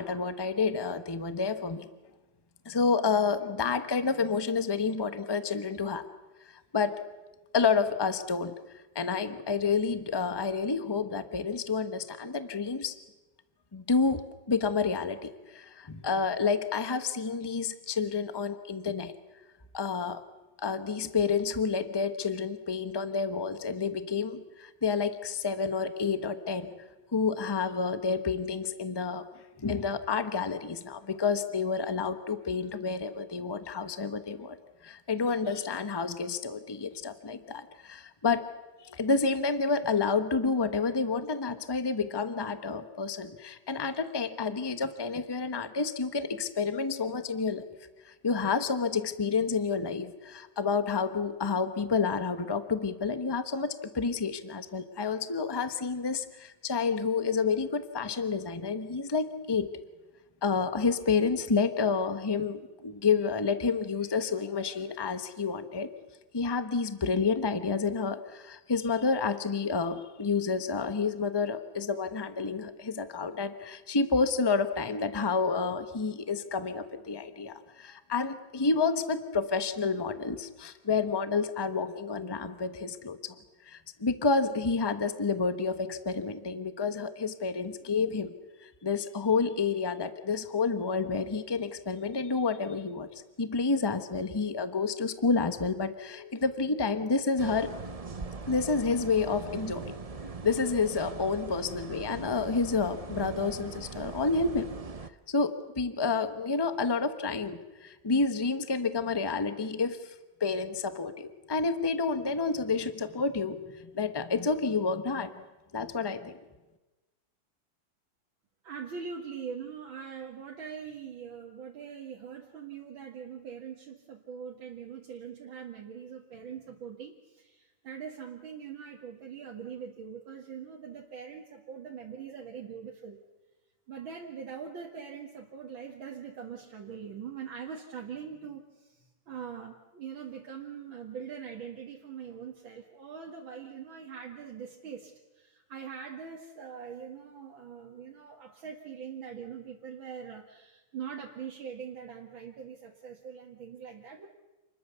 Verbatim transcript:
matter what I did, uh, they were there for me. So uh, that kind of emotion is very important for the children to have, but a lot of us don't. And I, I really, uh, I really hope that parents do understand that dreams do become a reality. Uh, like I have seen these children on internet, uh, uh, these parents who let their children paint on their walls, and they became they are like seven or eight or ten who have uh, their paintings in the in the art galleries now because they were allowed to paint wherever they want, howsoever they want. I do understand house gets dirty and stuff like that, but at the same time they were allowed to do whatever they want, and that's why they become that uh, person. And at a ten, at the age of ten, if you're an artist, you can experiment so much in your life. You have so much experience in your life about how to how people are, how to talk to people, and you have so much appreciation as well. I also have seen this child who is a very good fashion designer, and he's like eight. Uh, his parents let uh, him give uh, let him use the sewing machine as he wanted. He have these brilliant ideas in her. His mother actually uh, uses uh, his mother is the one handling her- his account, and she posts a lot of time that how uh, he is coming up with the idea. And he works with professional models where models are walking on ramp with his clothes on because he had this liberty of experimenting, because her- his parents gave him this whole area, that this whole world where he can experiment and do whatever he wants. He plays as well, he uh, goes to school as well, but in the free time, this is her this is his way of enjoying. This is his uh, own personal way, and uh, his uh, brothers and sister all help him. So people, uh, you know, a lot of time these dreams can become a reality if parents support you, and if they don't, then also they should support you, that uh, it's okay, you worked hard. That's what I think. Absolutely, you know, I, what I uh, what I heard from you, that you know parents should support, and you know children should have memories of parents supporting. That is something, you know I totally agree with you, because you know with the parent support, the memories are very beautiful. But then without the parent support, life does become a struggle. You know, when I was struggling to uh, you know become uh, build an identity for my own self, all the while, you know I had this distaste. I had this uh, you know uh, you know upset feeling that you know people were uh, not appreciating that I'm trying to be successful and things like that.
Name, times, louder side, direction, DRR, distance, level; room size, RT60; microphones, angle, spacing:
voice 1, 0.0-1.9 2.6-6.0 6.5-7.0 7.5-8.5 8.9-13.0 13.7-14.2 14.5-19.1 19.7-20.2 20.6-26.7 27.1-29.3 29.6-34.6 34.8-38.5 38.8-47.6 48.0-59.7 60.4-65.9 66.3-83.3 83.7-88.3 88.6-93.1 93.4-97.7 98.5-99.9 100.4-104.6 105.3-110.1 110.4-113.6 113.9-115.3 115.7-116.4, left 4 dB, 15° left, 10 dB, 1.0 m, -29 dB
sound 1, 97.4-105.1, right 4 dB, 35° right, 0.6 m, -41 dB
voice 2, 118.6-133.2 133.9-154.3, right 7 dB, 90° right, 0 dB, 2.7 m, -42 dB
28.5 x 21.0 x 7.0 m, 1.1 s
omnidirectional pair, 2.1 m